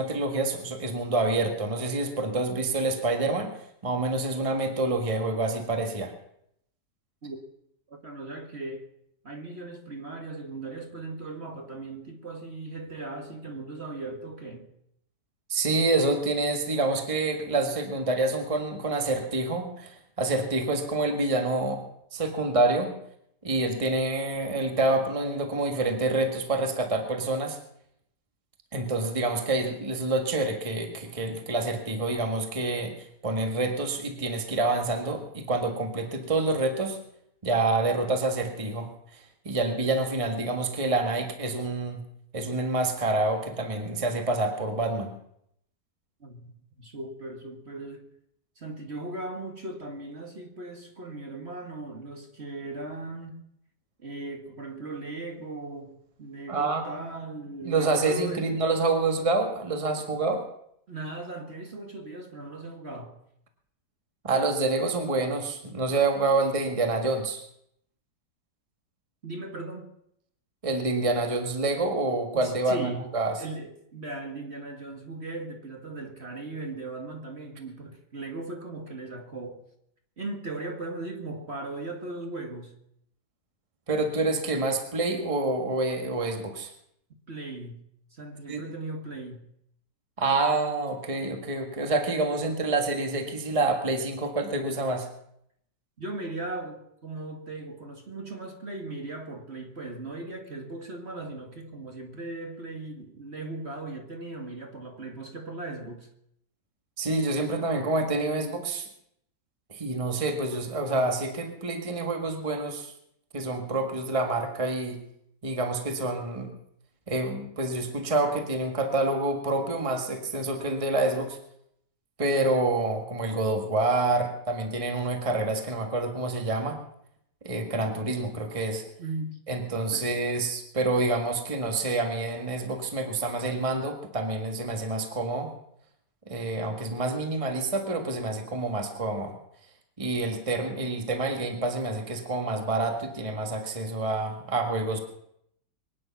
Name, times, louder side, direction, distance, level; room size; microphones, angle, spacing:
voice 1, 0.0-6.1 15.5-21.8 22.1-22.9 23.4-27.6 28.7-32.9 33.2-37.0 37.4-42.0 42.3-45.1 56.5-57.2 57.6-60.4 64.2-67.4 70.6-73.4 83.9-86.7 88.5-88.7 90.2-95.1 107.0-108.8 109.7-112.9 113.3-115.0 115.4-116.5 117.1-121.4 122.2-126.8 127.4-128.9 129.5-135.5 136.3-139.3 140.0-145.0, right 2 dB, 20° right, 1.7 m, -27 dB
voice 2, 7.9-8.8 9.2-14.7 46.2-48.1 48.6-53.4 54.0-58.6 60.9-63.2 69.2-69.9 72.3-73.1 73.4-79.6 80.2-82.7 87.3-87.8 88.1-89.5 96.0-106.1 129.0-129.4 129.9-130.3, right 2 dB, 40° right, 1.9 m, -38 dB
23.5 x 9.7 x 5.9 m
omnidirectional pair, 1.8 m